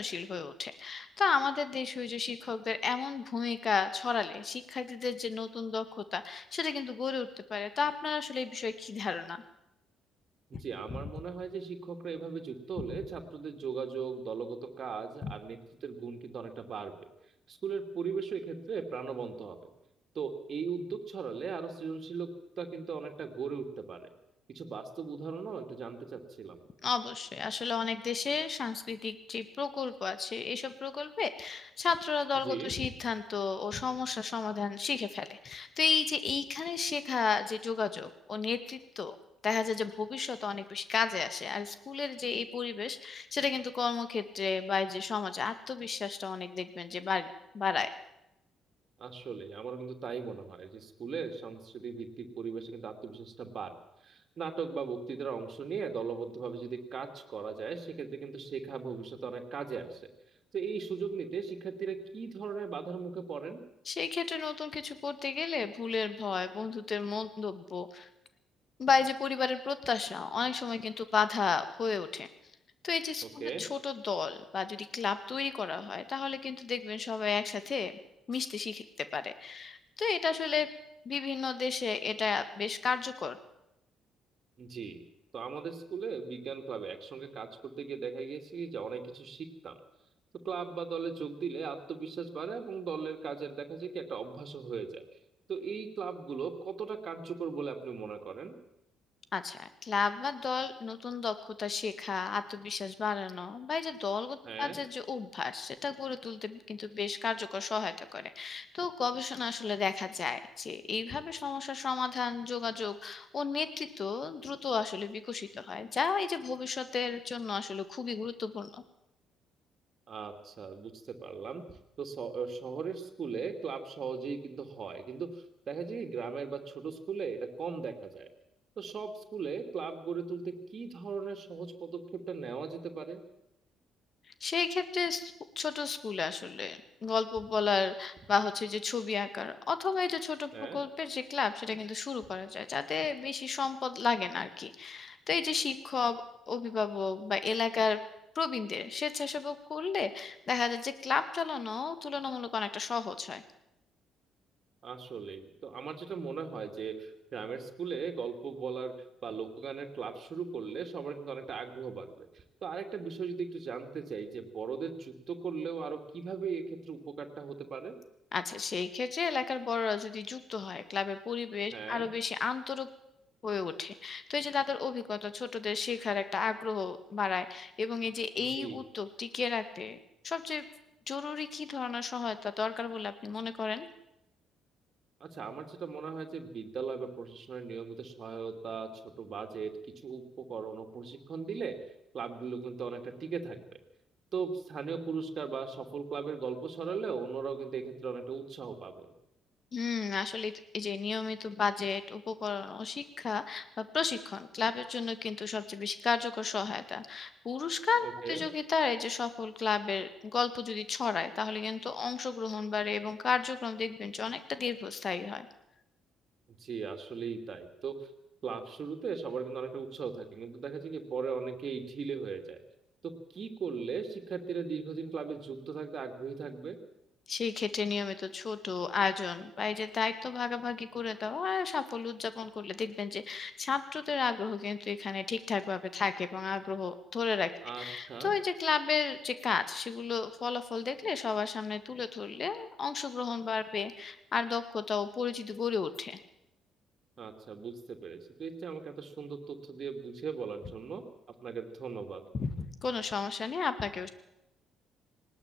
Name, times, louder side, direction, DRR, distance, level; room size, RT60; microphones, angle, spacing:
voice 1, 0.0-9.4 10.9-11.0 15.2-15.3 26.8-39.2 39.4-47.3 47.5-47.9 63.9-68.1 68.8-72.3 72.8-77.9 78.3-80.7 81.1-83.4 99.3-118.8 134.4-146.2 146.5-148.0 148.4-153.4 168.3-172.9 173.4-180.0 180.2-180.6 181.1-183.9 199.7-215.5 227.3-237.5 237.8-246.2 252.3-254.1, left 5 dB, 45° left, 12 dB, 2.0 m, -33 dB
voice 2, 10.5-16.9 17.5-19.6 20.1-22.3 22.6-24.1 24.5-26.6 32.4-32.7 49.0-53.7 54.0-60.1 60.5-63.6 73.4-73.6 84.6-85.0 85.3-89.8 90.4-95.0 95.5-98.6 104.4-104.8 120.1-125.3 125.7-128.3 128.8-133.2 140.5-140.8 154.8-158.9 159.2-167.9 171.7-172.1 178.4-178.8 185.2-189.7 190.0-191.7 192.1-193.7 194.3-199.1 208.0-208.4 216.5-218.1 218.4-222.6 223.0-226.8 237.6-238.3 247.2-251.0 251.4-252.3, right 5 dB, 45° right, 5 dB, 2.8 m, -38 dB
19.5 x 18.0 x 7.5 m, 0.83 s
hypercardioid pair, 45°, 0 cm